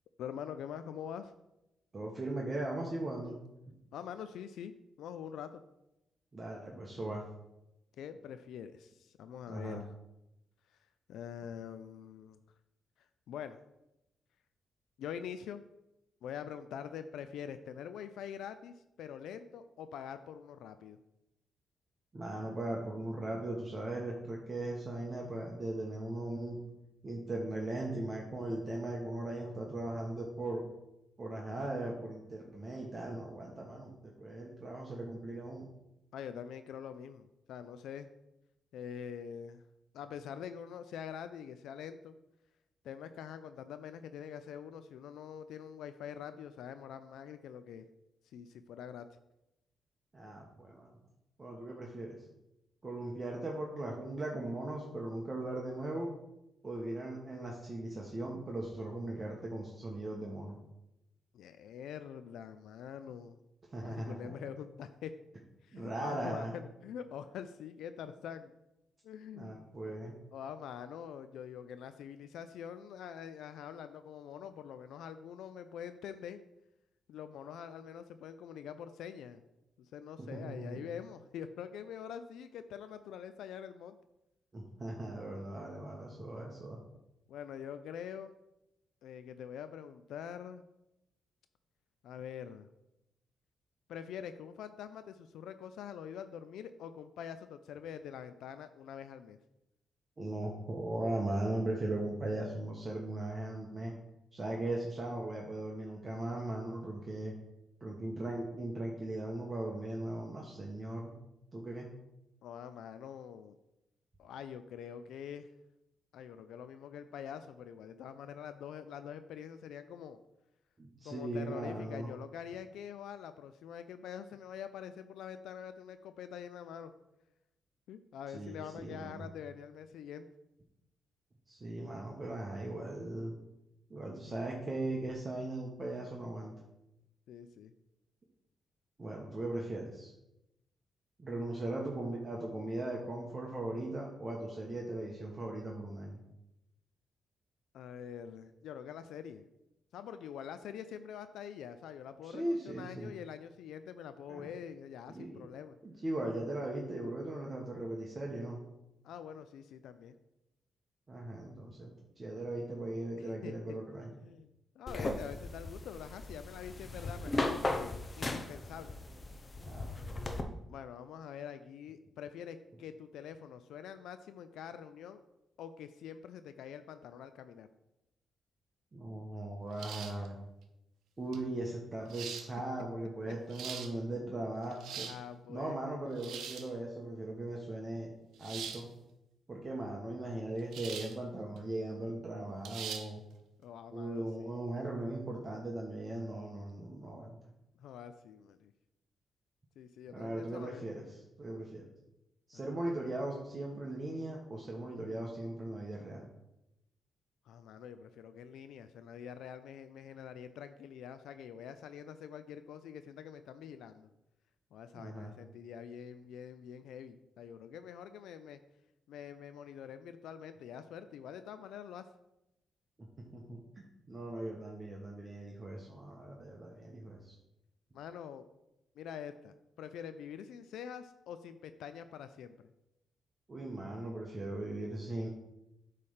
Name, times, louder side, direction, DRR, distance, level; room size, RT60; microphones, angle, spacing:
voice 1, 0.2-1.3 3.9-4.7 5.0-5.6 8.0-9.9 10.7-10.8 11.1-12.4 13.3-13.6 15.0-15.6 16.2-21.0 36.1-38.1 38.7-39.6 39.9-42.1 42.8-47.9 48.3-49.1 61.3-63.4 63.8-65.1 65.6-68.5 69.0-69.7 70.3-76.4 77.1-79.4 79.8-84.0 87.3-88.3 89.0-90.6 92.0-92.7 93.9-99.4 112.4-113.6 114.2-115.5 116.1-120.2 121.0-126.9 127.9-130.3 137.3-137.7 147.7-149.5 149.9-155.8 159.0-160.1 163.2-163.8 164.2-168.9 170.7-175.2 175.6-177.7 185.0-185.8 193.6-194.5 197.8-198.7 199.8-200.9 202.5-202.6 207.5-214.1 214.7-218.6 219.1-222.1 227.9-228.5 229.0-232.6, left 8 dB, 90° left, 10 dB, 0.3 m, -45 dB
voice 2, 1.9-3.4 6.3-7.2 9.5-9.8 22.1-26.6 27.0-30.6 31.2-35.6 50.1-51.0 51.4-52.2 52.8-56.1 56.6-60.6 63.7-64.5 65.7-66.5 69.3-70.2 80.2-80.9 84.5-86.8 100.2-103.9 104.3-107.3 107.8-111.2 111.5-111.9 120.8-122.1 128.3-129.3 131.5-133.3 133.9-136.5 139.0-140.1 141.2-146.2 152.2-153.1 154.3-154.5 155.1-155.5 155.8-158.6 161.1-164.1 169.6-170.2 178.9-180.4 181.2-185.1 185.5-188.1 188.4-188.8 189.5-193.2 193.9-197.4 200.1-201.0 201.4-201.9 202.5-206.3 214.9-215.3 223.3-227.3 233.5-235.3, right 1 dB, 30° right, -1 dB, 1.2 m, -39 dB
sound 1, 164.9-170.4, left 2 dB, 35° left, 0.8 m, -37 dB
sound 2, 179.8-180.3 181.3-181.4 182.1-182.5 183.3-183.9 184.6-185.2 186.2-186.7 188.4-188.8 190.7-191.2 191.6-191.7 192.6-193.1, right 7 dB, 90° right, 0.7 m, -42 dB
8.4 x 3.3 x 5.5 m, 0.89 s
cardioid pair, 85°, 0 cm